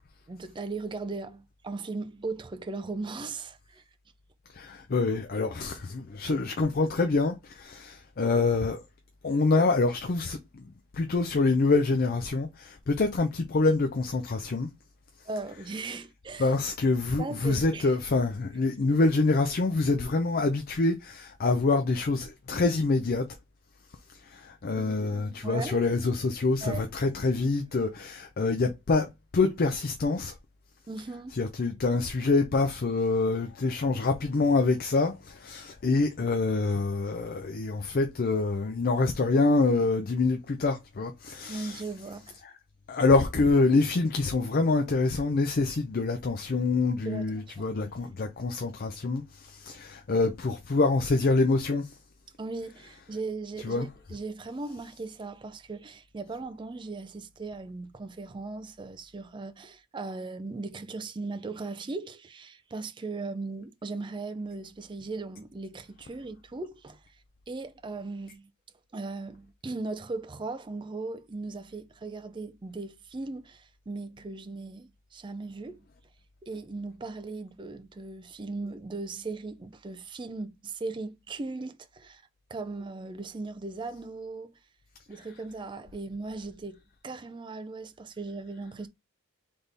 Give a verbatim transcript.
d'aller regarder un film autre que la romance. Oui, alors je, je comprends très bien. Euh, on a, alors je trouve c- plutôt sur les nouvelles générations, peut-être un petit problème de concentration, Euh, parce que vous, Ça, vous êtes, c'est... euh, enfin, les nouvelles générations, vous êtes vraiment habitués à avoir des choses très immédiates. Euh, tu vois, sur Ouais, les réseaux sociaux, ça va ouais. très très vite. Il n'y a pas peu de persistance. Mhm. C'est-à-dire, tu as un sujet, paf, tu échanges rapidement avec ça. Et, euh, et en fait, euh, il n'en reste rien euh, dix minutes plus tard, tu vois. Mm, je vois. Alors que les films qui sont vraiment intéressants nécessitent de l'attention, De du, tu vois, l'attention. de la, con- de la concentration, euh, pour pouvoir en saisir l'émotion, Oui, j'ai tu j'ai- vois. j'ai- j'ai vraiment remarqué ça parce que il n'y a pas longtemps, j'ai assisté à une conférence euh, sur euh, euh, l'écriture cinématographique parce que euh, j'aimerais me spécialiser dans l'écriture et tout. Et euh, euh, notre prof, en gros, il nous a fait regarder des films, mais que je n'ai jamais vus. Et il nous parlait de, de films, de séries, de films, séries cultes comme euh, Le Seigneur des Anneaux, des trucs comme ça. Et moi, j'étais carrément à l'ouest parce que j'avais l'impression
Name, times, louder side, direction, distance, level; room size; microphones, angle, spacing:
voice 1, 0.3-3.8 15.3-16.5 17.2-18.0 24.8-25.9 26.6-26.8 30.9-31.4 41.5-42.4 47.1-47.7 52.4-67.0 67.5-68.5 68.9-75.9 76.4-82.2 82.5-84.5 85.1-88.9, right 3 dB, 20° right, 0.4 m, -38 dB
voice 2, 4.5-8.8 9.2-14.7 16.4-23.3 24.1-30.3 31.3-41.8 42.4-42.5 42.9-52.0 53.6-53.9, left 3 dB, 40° left, 0.5 m, -26 dB
4.0 x 3.4 x 3.3 m
head